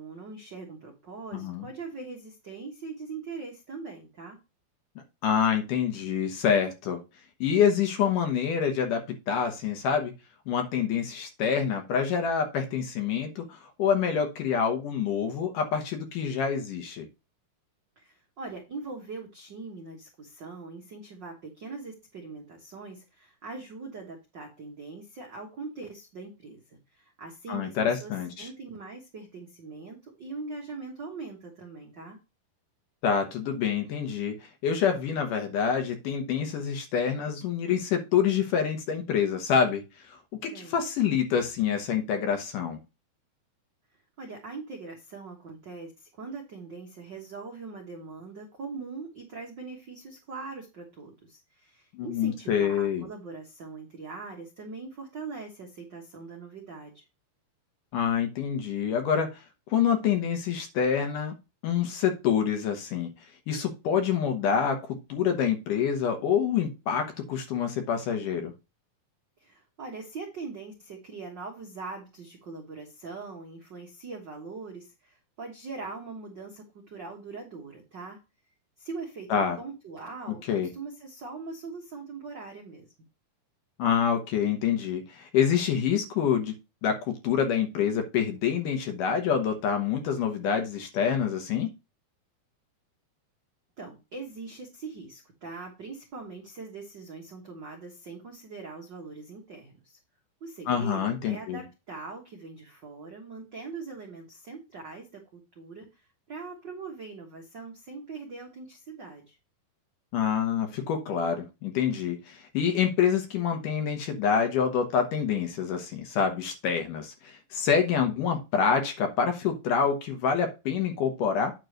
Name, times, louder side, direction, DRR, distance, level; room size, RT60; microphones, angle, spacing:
voice 1, 0.0-4.4 18.0-28.1 28.4-32.2 40.5-40.7 44.2-57.0 69.4-78.2 78.8-82.9 93.8-100.0 100.4-109.4, right 4 dB, 75° right, 0 dB, 1.0 m, -41 dB
voice 2, 1.3-1.7 5.2-7.0 7.4-10.1 10.5-17.1 27.5-28.5 33.0-39.8 40.1-40.2 40.4-42.8 51.9-53.1 57.9-59.4 59.7-61.3 61.6-63.1 63.5-68.5 79.3-79.6 80.5-80.7 83.8-86.5 86.8-91.7 100.7-101.6 110.1-121.5, left 7 dB, 65° left, 4 dB, 2.6 m, -27 dB
9.2 x 3.3 x 6.5 m, 0.27 s
omnidirectional pair, 4.3 m